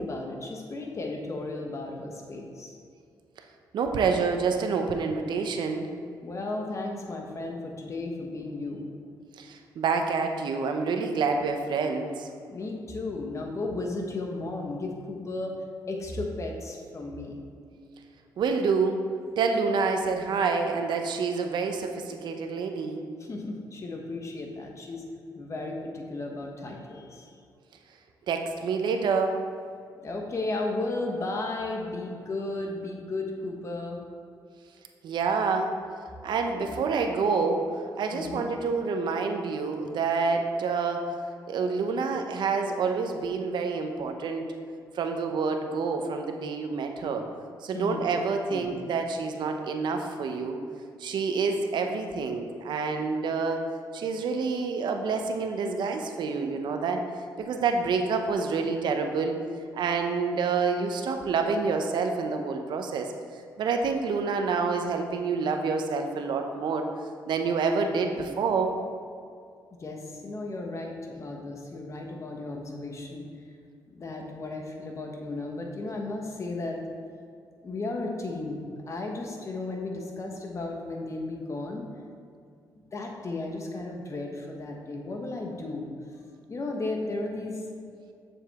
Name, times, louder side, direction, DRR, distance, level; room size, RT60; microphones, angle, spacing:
voice 1, 0.0-2.7 6.2-8.9 12.5-15.6 15.9-17.4 23.2-25.0 25.3-27.3 30.0-34.1 36.5-36.8 38.1-38.5 47.7-48.0 48.5-48.8 69.8-73.3 73.9-76.8 77.6-81.9 82.9-85.9 86.5-87.6, left 2 dB, 40° left, 1 dB, 1.3 m, -34 dB
voice 2, 3.7-5.9 9.4-12.3 18.4-19.0 19.4-23.0 28.3-29.4 35.0-35.7 36.2-41.2 41.5-44.5 44.9-47.2 47.6-50.6 51.0-53.6 53.9-57.0 57.4-59.4 59.7-63.1 63.6-66.9 67.3-68.7, right 4 dB, 70° right, 5 dB, 0.8 m, -27 dB
7.2 x 7.0 x 3.7 m, 2.3 s
cardioid pair, 90°, 8 cm